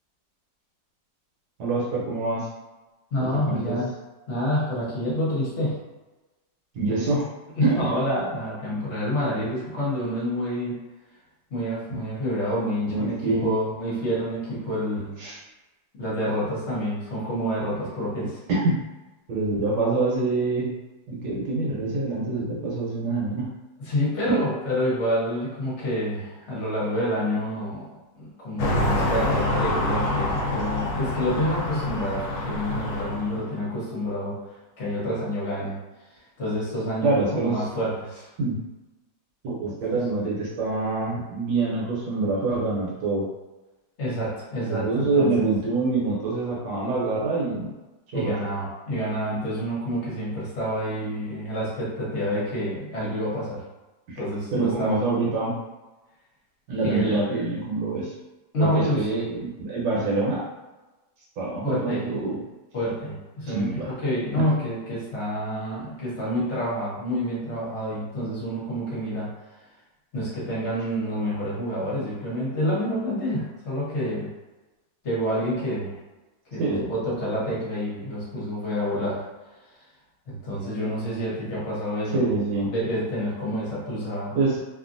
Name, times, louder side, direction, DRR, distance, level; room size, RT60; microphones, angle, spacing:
voice 1, 1.6-2.5 3.2-3.8 6.7-7.3 7.6-8.0 12.9-13.5 15.2-15.4 18.5-18.9 19.3-20.8 21.1-23.6 24.3-24.4 37.0-37.7 38.4-38.6 39.4-43.3 44.7-47.7 48.1-48.5 54.1-54.2 54.5-55.6 56.7-58.1 58.6-60.4 61.4-62.4 63.5-63.9 76.6-76.8 82.1-82.7 84.3-84.6, right 3 dB, 70° right, -5 dB, 1.2 m, -25 dB
voice 2, 3.1-3.9 4.3-5.8 7.0-7.1 7.6-10.8 11.5-15.1 16.0-18.4 23.8-35.8 36.4-38.3 39.9-40.0 44.0-45.5 48.1-53.6 54.2-55.0 56.8-57.2 58.5-59.1 61.6-62.1 62.7-69.3 70.1-74.3 75.0-76.0 76.5-79.2 80.3-84.4, equal, 45° left, -6 dB, 1.0 m, -28 dB
sound 1, 28.6-33.4, left 1 dB, 70° left, 1.0 m, -26 dB
2.9 x 2.4 x 2.5 m, 1.1 s
omnidirectional pair, 2.0 m